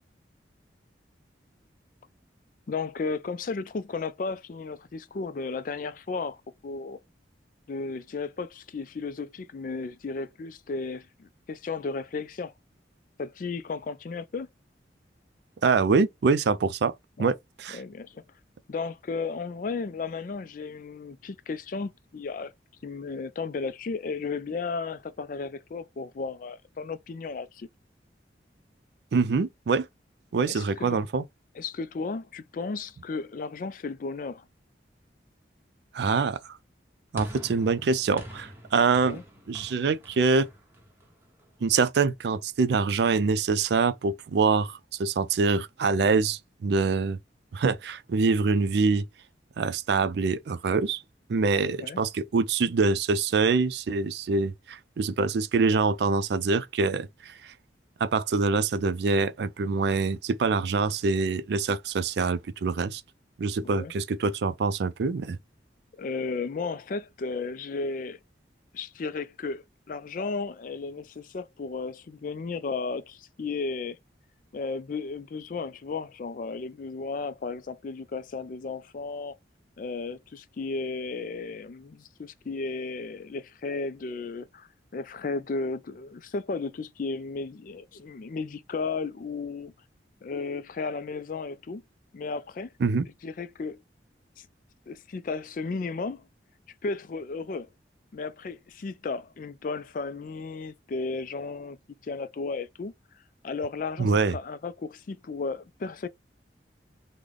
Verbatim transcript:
Donc, euh, comme ça, je trouve qu'on n'a pas fini notre discours de la dernière fois à propos de, je dirais pas tout ce qui est philosophique, mais je dirais plus des questions de réflexion. Ça te dit qu'on continue un peu? Ah oui, oui, cent pour cent. Oui, Ouais. oui, bien sûr. Donc, euh, en vrai, là maintenant, j'ai une petite question qui, a- qui me tombe là-dessus et je veux bien t'en partager avec toi pour voir euh, ton opinion là-dessus. Mhm, ouais. Ouais, ce Est-ce serait quoi dans que, le fond? est-ce que toi, tu penses que l'argent fait le bonheur? Ah, en fait, c'est une bonne question. Euh, Oui, je dirais que une certaine quantité d'argent est nécessaire pour pouvoir se sentir à l'aise de vivre une vie euh, stable et heureuse. Mais je oui, pense qu'au-dessus de ce seuil, c'est, c'est, je sais pas, c'est ce que les gens ont tendance à dire que à partir de là, ça devient un peu moins, c'est pas l'argent, c'est le cercle social puis tout le reste. Je sais pas, oui. qu'est-ce que toi tu en penses un peu, mais. Euh, moi, en fait, euh, j'ai, je dirais que l'argent, elle est nécessaire pour euh, subvenir à tout ce qui est euh, be- besoin, tu vois, genre euh, les besoins, par exemple l'éducation des enfants, euh, tout ce qui est, tout ce qui est les frais de, les frais de, de- je sais pas, de tout ce qui est médi- médical ou euh, frais à la maison et tout. Mais après, Mhm. je dirais que si tu as ce minimum, tu peux être heureux. Mais après, si tu as une bonne famille, des gens qui tiennent à toi et tout, alors l'argent, ça Ouais. sera un raccourci pour euh, perfectionner.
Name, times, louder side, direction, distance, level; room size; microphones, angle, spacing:
voice 1, 2.7-7.0 7.7-12.5 13.2-14.5 17.2-17.3 17.7-18.2 18.7-22.5 22.8-27.7 30.4-31.0 31.6-34.4 39.0-39.2 51.8-52.0 63.6-63.9 66.0-68.2 68.7-74.0 74.5-79.4 79.8-89.7 90.2-91.8 92.1-92.7 93.2-93.8 94.4-94.5 94.9-96.2 96.8-97.7 98.1-101.8 102.0-102.9 103.4-106.1, left 4 dB, 45° left, 0.4 m, -34 dB
voice 2, 15.6-16.9 17.2-17.8 29.1-29.9 30.3-31.2 35.9-36.6 37.1-39.2 39.5-40.5 41.6-47.2 47.5-49.0 49.6-51.0 51.3-57.5 58.0-63.0 63.4-65.4 92.8-93.0 104.0-104.3, right 4 dB, 65° right, 0.4 m, -25 dB
sound 1, 37.2-41.6, equal, 10° right, 0.9 m, -44 dB
3.7 x 2.1 x 3.2 m
head